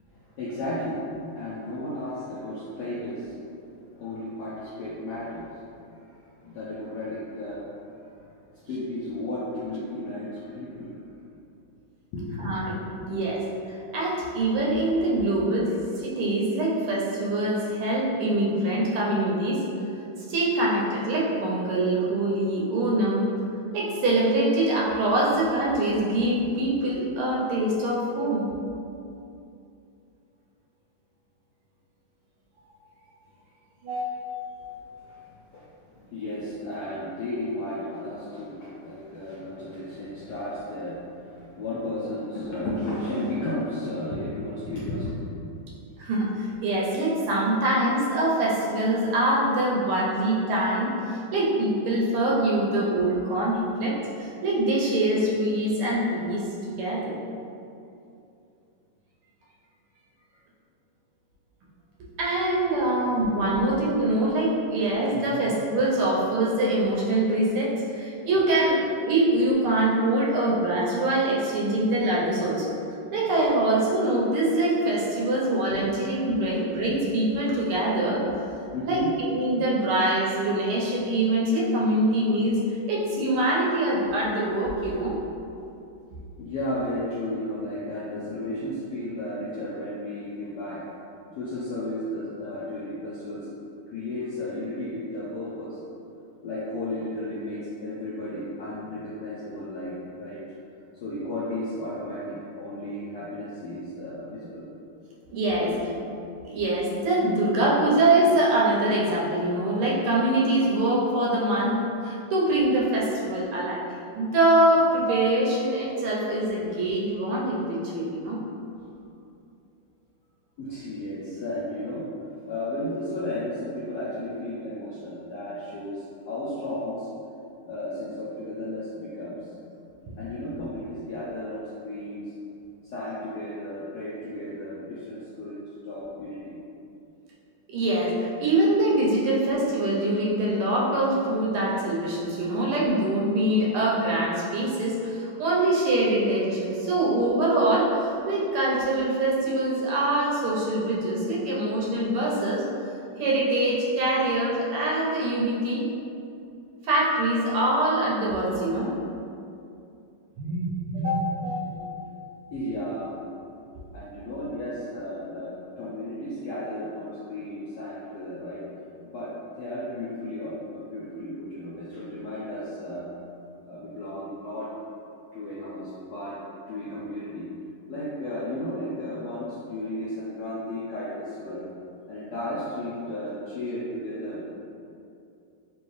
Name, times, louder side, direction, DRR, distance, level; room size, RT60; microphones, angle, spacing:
voice 1, 0.1-1.0 1.3-3.5 3.9-8.2 8.5-11.0 12.1-12.5 35.0-45.1 65.1-65.5 78.7-79.1 86.4-90.8 91.4-93.5 93.9-95.8 96.4-100.4 101.0-104.7 105.6-106.0 120.6-122.0 122.5-127.1 127.7-129.4 130.2-132.3 132.9-136.6 161.7-161.8 162.5-163.1 163.9-168.6 169.0-173.1 173.6-174.7 175.3-176.4 176.7-177.5 177.8-181.6 182.1-184.7, left 1 dB, 75° left, -8 dB, 0.9 m, -34 dB
voice 2, 12.4-13.4 13.9-19.6 20.3-23.3 23.7-28.5 33.8-34.5 46.0-57.2 62.2-72.7 73.1-78.2 78.8-82.6 82.9-85.2 105.3-105.7 106.4-111.8 112.0-113.8 114.1-118.4 137.7-152.6 153.2-155.9 156.8-158.9 160.4-161.8, right 1 dB, 80° right, -5 dB, 1.7 m, -24 dB
4.6 x 2.6 x 3.1 m, 2.6 s
omnidirectional pair, 2.4 m